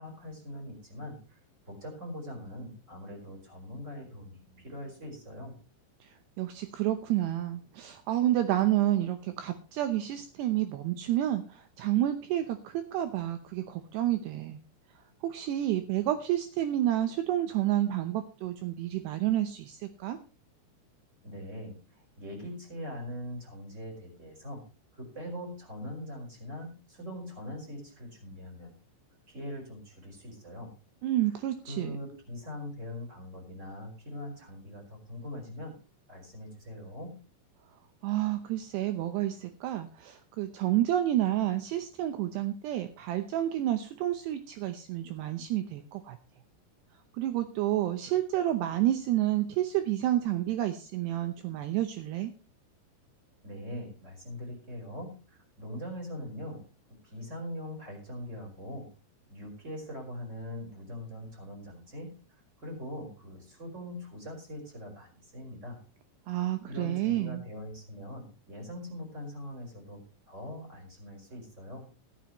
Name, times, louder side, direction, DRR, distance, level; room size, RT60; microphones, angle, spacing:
voice 1, 0.0-1.4 1.7-5.5 21.2-24.6 25.0-28.7 29.3-30.7 31.7-35.7 36.1-37.1 53.4-56.6 57.0-58.9 59.3-65.8 66.7-71.9, equal, 15° right, 2 dB, 4.5 m, -42 dB
voice 2, 6.0-14.6 15.2-20.2 31.0-32.0 38.0-46.2 47.1-52.3 66.3-67.4, right 13 dB, 75° right, 8 dB, 2.8 m, -30 dB
14.5 x 13.0 x 3.1 m, 0.33 s
omnidirectional pair, 5.2 m